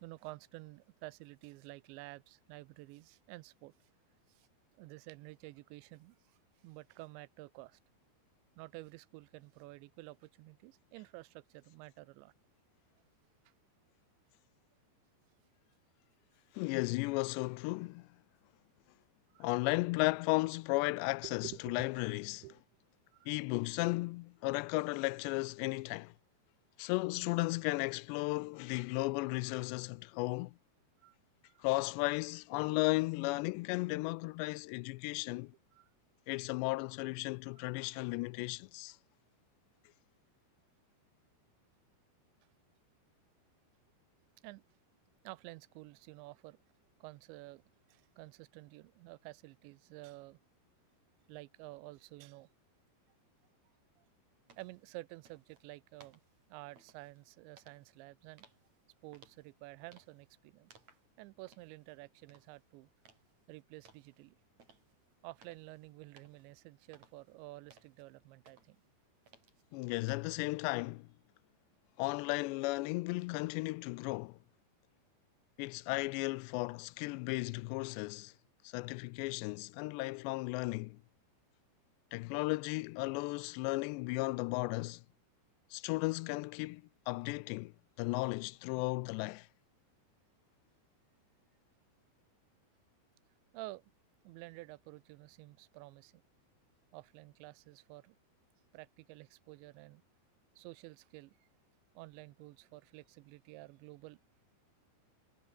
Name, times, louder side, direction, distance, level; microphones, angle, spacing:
voice 1, 0.0-3.7 4.3-4.5 4.7-6.4 6.6-7.8 8.6-12.3 19.3-19.5 21.2-21.9 22.4-22.6 23.1-23.3 31.0-31.2 31.4-31.6 35.3-35.4 35.7-35.9 37.6-37.7 44.4-44.7 45.2-46.6 47.0-47.6 47.9-50.4 51.3-52.5 54.0-54.1 54.6-56.2 56.5-58.5 59.0-60.7 61.2-62.9 63.5-64.4 65.2-68.8 93.5-93.8 94.2-96.2 96.9-98.2 98.7-100.0 100.6-101.5 102.0-104.2, right 21 dB, 85° right, 2.9 m, -51 dB
voice 2, 16.6-18.1 19.4-22.4 23.3-26.1 26.8-30.6 31.6-35.5 36.3-39.0 69.7-71.1 72.0-74.4 75.6-78.3 78.6-81.0 82.1-85.0 85.7-89.5, left 23 dB, 85° left, 2.7 m, -35 dB
sound 1, 54.5-70.3, right 5 dB, 40° right, 5.7 m, -66 dB
omnidirectional pair, 5.2 m